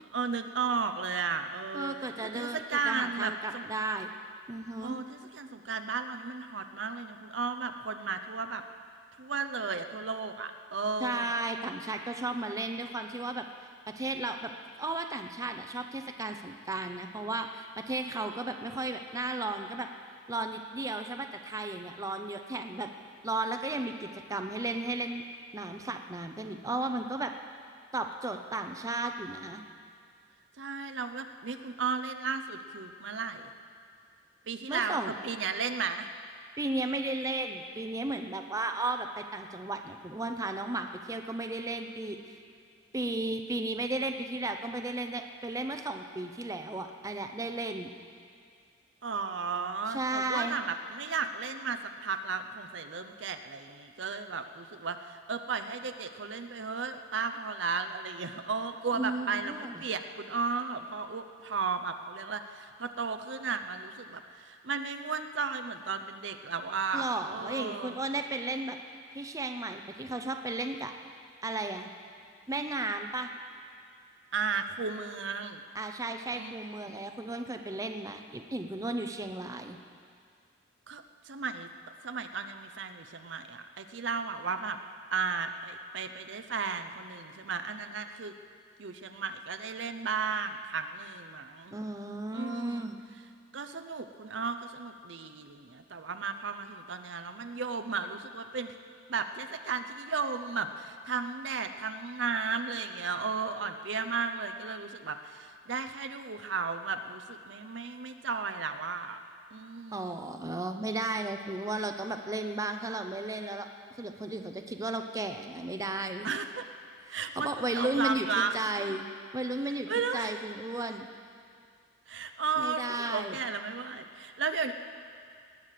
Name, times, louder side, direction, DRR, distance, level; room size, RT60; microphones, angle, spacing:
voice 1, 0.1-3.7 4.8-8.6 9.2-11.3 30.6-33.5 34.5-36.1 49.0-68.0 74.3-75.6 76.3-76.5 80.9-81.7 82.0-84.8 85.1-88.3 88.8-91.8 92.3-92.9 93.5-98.7 99.1-109.2 109.5-110.3 116.2-116.6 117.1-119.0 119.9-120.3 122.1-124.7, right 5 dB, 70° right, 8 dB, 0.7 m, -34 dB
voice 2, 1.7-4.1 4.5-5.0 11.0-13.5 13.9-14.5 14.8-19.9 20.3-22.9 23.2-25.2 25.5-27.3 27.9-29.6 34.7-35.1 36.6-42.4 42.9-47.9 49.9-50.6 58.9-59.8 66.9-68.8 69.1-70.9 71.4-71.9 72.5-73.3 75.7-79.8 91.7-93.0 109.9-113.7 114.0-116.3 117.1-119.1 119.3-121.1 122.6-123.4, right 2 dB, 15° right, 6 dB, 0.7 m, -34 dB
19.0 x 9.0 x 6.7 m, 2.2 s
head